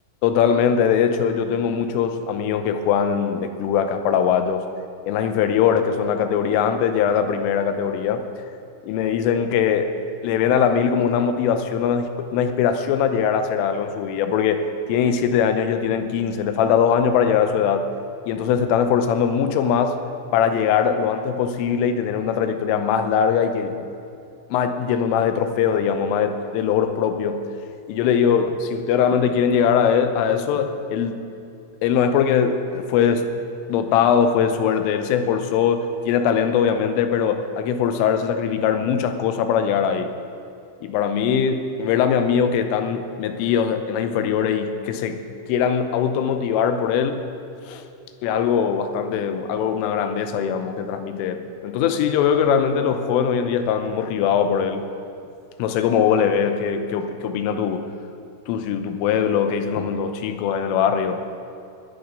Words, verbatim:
Totalmente, de hecho, yo tengo muchos amigos que juegan de club acá paraguayos en las inferiores, que son la categoría antes de llegar a la primera categoría, y me dicen que le ven a la mil como una motivación, una insp- una inspiración a llegar a hacer algo en su vida, porque tienen diecisiete años, ellos tienen quince, le falta dos años para llegar a su edad, y entonces se están esforzando mucho más para llegar lo antes posible y tener una trayectoria más larga y que más, lleno más de trofeos, digamos, más de, de logros propios. Y yo le digo, si ustedes realmente quieren llegar a, él- a eso, él, él no es porque fue dotado, fue de suerte, él se esforzó, tiene talento obviamente, pero hay que esforzarse, sacrificar muchas cosas para llegar ahí. Y para mí, ver a mis amigos que están metidos en las inferiores y que se quieran automotivar por él, es algo bastante, algo, una grandeza, digamos, que transmite él. Entonces sí, yo veo que realmente los jóvenes hoy en día están motivados por él. No sé cómo vos le ves, qué, qué, op- qué opina tu, tu, ciu- tu pueblo, qué dicen los, los chicos en el barrio.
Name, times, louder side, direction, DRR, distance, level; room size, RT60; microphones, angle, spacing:
voice 1, 0.2-4.7 5.1-8.2 8.8-9.9 10.2-17.9 18.3-20.0 20.3-23.8 24.5-27.4 27.9-31.3 31.8-33.3 33.7-40.1 40.8-45.2 45.5-47.2 47.7-47.8 48.2-54.9 55.6-57.9 58.5-61.2, left 7 dB, 85° left, 8 dB, 3.3 m, -21 dB
20.0 x 10.5 x 5.4 m, 2.6 s
omnidirectional pair, 5.9 m